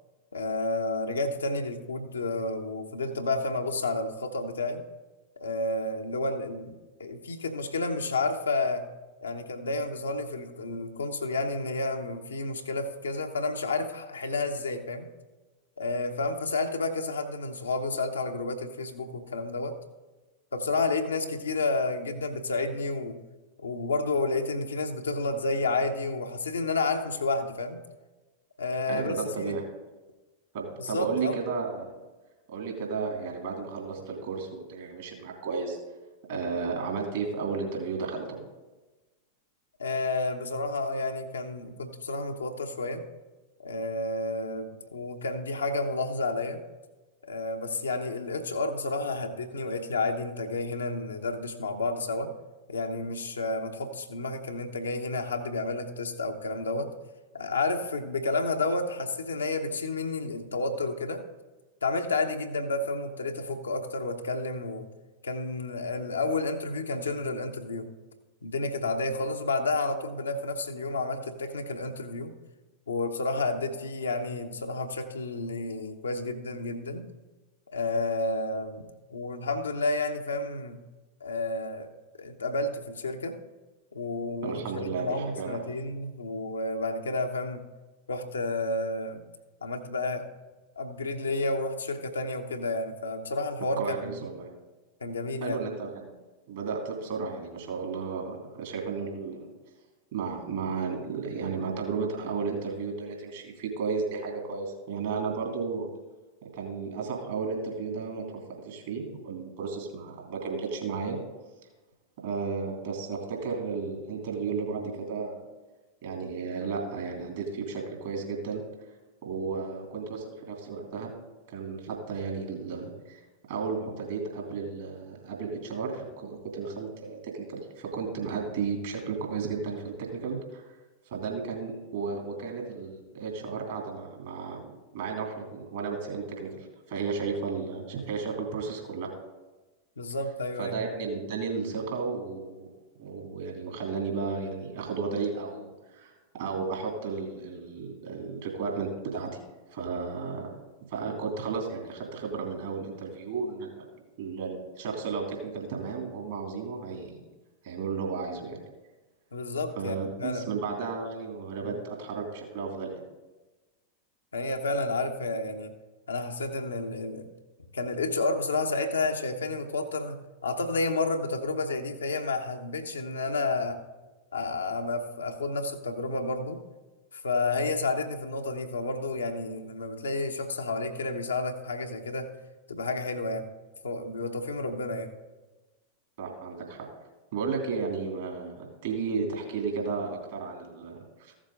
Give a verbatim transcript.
آه رجعت تاني للكود، آه وفضلت بقى فاهم ابص على الخطأ بتاعي. آه اللي هو ال- ال- في كانت مشكلة مش عارفة، يعني كان دايما بيظهر لي في ال- الكونسول يعني ان هي في مشكلة في كذا، فانا مش عارف احلها ازاي فاهم. آه فاهم، فسألت بقى كذا حد من صحابي، وسألت على جروبات الفيسبوك والكلام دوت. فبصراحة لقيت ناس كتيرة جدا بتساعدني و... وبرضه لقيت ان في ناس بتغلط زي عادي، وحسيت ان انا عارف مش لوحدي فاهم. آه حلو، ده بس الطبيعي. طب طب قول بالظبط لي كده، اه. قول لي كده يعني بعد ما خلصت الكورس والدنيا مشيت معاك كويس، آه عملت ايه في اول انترفيو دخلته؟ آه بصراحة يعني كان كنت بصراحة متوتر شوية. آه وكان دي حاجة ملاحظة عليا. آه بس يعني ال اتش ار بصراحة هدتني وقالت لي عادي، انت جاي هنا ندردش مع بعض سوا. يعني مش آه ما تحطش في دماغك ان انت جاي هنا حد بيعمل لك تيست او الكلام دوت. عارف بكلامها دوت حسيت ان هي بتشيل مني التوتر وكده. اتعاملت عادي جدا بقى فاهم، وابتديت افك اكتر واتكلم. وكان الاول انترفيو كان جنرال انترفيو. الدنيا كانت عادية خالص، وبعدها على طول بدا في نفس اليوم عملت التكنيكال انترفيو. وبصراحة أديت فيه يعني بصراحة بشكل كويس جدا جدا. آه والحمد لله يعني فاهم. آه اتقبلت في الشركة، طب الحمد لله، واشتغلنا دي معاهم حاجة. سنتين، وبعد كده فاهم رحت آه عملت بقى ابجريد ليا ورحت شركة تانية وكده يعني. فبصراحة طب الحوار كويس كان والله. كان جميل حلو ان يعني. انت بدأت بسرعة، يعني ما شاء الله. أنا شايف ان ال- مع مع ال- يعني مع تجربة اول انترفيو الدنيا تمشي فيه كويس، دي حاجة كويسة. يعني انا برضو كان للاسف اول انترفيو ده ما توفقتش فيه، والبروسيس ما ما كملتش معايا. آه بس افتكر الانترفيو اللي بعد كده، يعني آه، لا يعني أديت فيه بشكل كويس جدا، وكنت واثق في نفسي وقتها. كان حتى يعني ال- أول ما ابتديت قبل ال قبل الاتش ار كنت دخلت تكنيكال، فكنت مأدي بشكل كويس جدا في التكنيكال. فده اللي كان و- وكانت الاتش ار قاعدة مع مع- معانا، واحنا وانا بتسأل تكنيكال، فهي شايفة ال- هي شايفة البروسيس كلها. بالظبط ايوه فده ايوه. يعني اداني الثقة و- ويعني وخلاني بقى يعني اخد وضعي، او او احط الريكويرمنت بتاعتي. ف فكنت خلاص يعني اخدت خبره من اول انترفيو ان الشخص لو تكنيكال تمام وهم عاوزينه هي هيعملوا اللي هو عايزه يعني. بالظبط يعني فبس من فعلا. بعدها يعني وانا بدأت اتحرك بشكل افضل يعني. هي فعلا عارف يعني. انا حسيت ان ال... ال- كان الاتش ار بصراحه ساعتها شايفاني متوتر. اعتقد هي مرت بتجربه زي دي، فهي ما حبتش ان انا أ- أ- اخد نفس التجربه برضو. فهي ساعدتني في النقطه دي. فبرضو يعني لما بتلاقي شخص حواليك كده بيساعدك في حاجه زي كده تبقى حاجه حلوه يعني. ف- بيبقى توفيق من ربنا يعني. صح، عندك حق. بقول لك ايه، يعني ما تيجي تحكي لي كده اكتر عن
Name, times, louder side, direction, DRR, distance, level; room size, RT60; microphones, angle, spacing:
voice 1, 0.3-4.8 5.4-8.8 9.2-15.1 15.8-19.7 20.5-23.2 23.6-27.8 28.6-29.6 30.8-31.4 39.8-43.0 43.6-46.6 47.2-52.3 52.7-56.9 57.3-61.2 61.8-64.9 65.2-67.9 68.4-72.3 72.9-77.1 77.7-80.8 81.2-81.9 82.2-83.3 83.9-87.6 88.1-89.2 89.6-90.3 90.8-94.2 95.0-95.6 140.0-140.8 159.3-160.5 161.6-161.8 164.3-165.7 166.1-167.3 167.7-170.2 170.4-173.8 174.3-176.6 177.1-182.3 182.7-183.5 183.8-185.1, left 2 dB, 75° left, 5 dB, 0.9 m, -30 dB
voice 2, 28.9-29.6 30.5-31.9 32.5-35.8 36.3-38.4 84.4-85.6 93.8-94.5 95.4-96.1 96.5-99.5 100.1-105.9 106.4-111.2 112.2-115.4 116.0-118.6 119.2-121.1 121.5-123.2 123.5-130.6 131.1-134.6 134.9-136.5 136.9-139.1 140.6-142.7 143.0-149.3 149.7-150.5 150.9-153.9 154.2-157.2 157.6-158.6 159.8-162.9 186.2-186.9 187.3-191.3, right 5 dB, 60° right, 1 dB, 2.8 m, -33 dB
14.5 x 7.3 x 3.7 m, 1.2 s
figure-of-eight pair, 90°, 0 cm